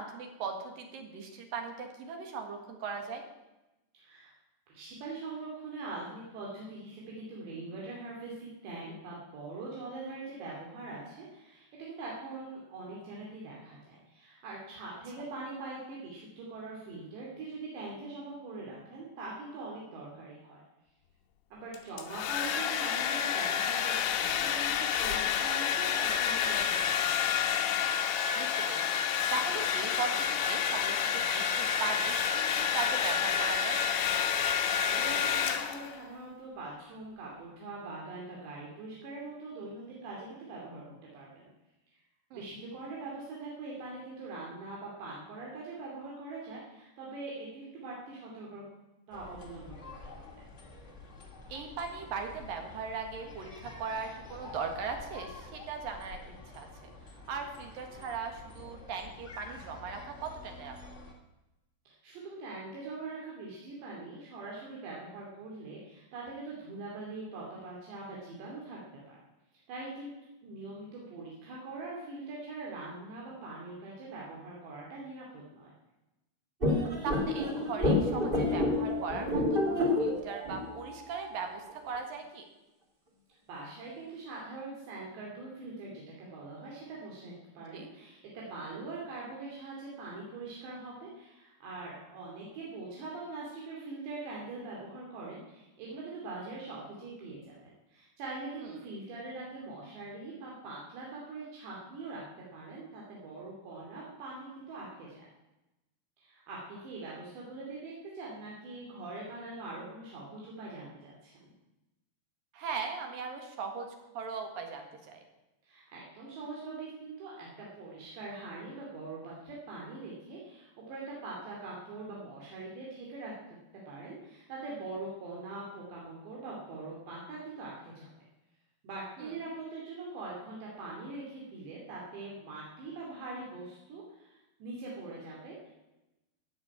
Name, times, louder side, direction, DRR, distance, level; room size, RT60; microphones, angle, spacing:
voice 1, 0.0-3.2 28.4-29.0 29.3-33.8 42.3-42.5 51.5-56.7 57.1-60.9 76.7-82.4 87.7-87.9 98.6-98.7 107.1-107.2 112.5-115.2 129.2-129.3, right 5 dB, 60° right, 4 dB, 3.1 m, -39 dB
voice 2, 3.9-4.3 4.7-20.6 21.5-27.4 34.6-41.5 41.9-42.0 42.3-48.6 49.1-50.5 61.9-68.8 69.1-69.2 69.7-70.1 70.4-75.7 83.5-105.2 106.2-111.5 115.6-123.3 123.9-128.1 128.8-135.7, right 3 dB, 80° right, -4 dB, 4.7 m, -43 dB
Domestic sounds home sounds, 21.7-36.0, left 8 dB, 85° left, 3.4 m, -29 dB
sound 1, 49.1-61.1, left 3 dB, 45° left, 0.9 m, -48 dB
sound 2, 76.6-81.7, left 2 dB, 20° right, 1.5 m, -29 dB
15.0 x 6.6 x 9.0 m, 0.97 s
omnidirectional pair, 5.0 m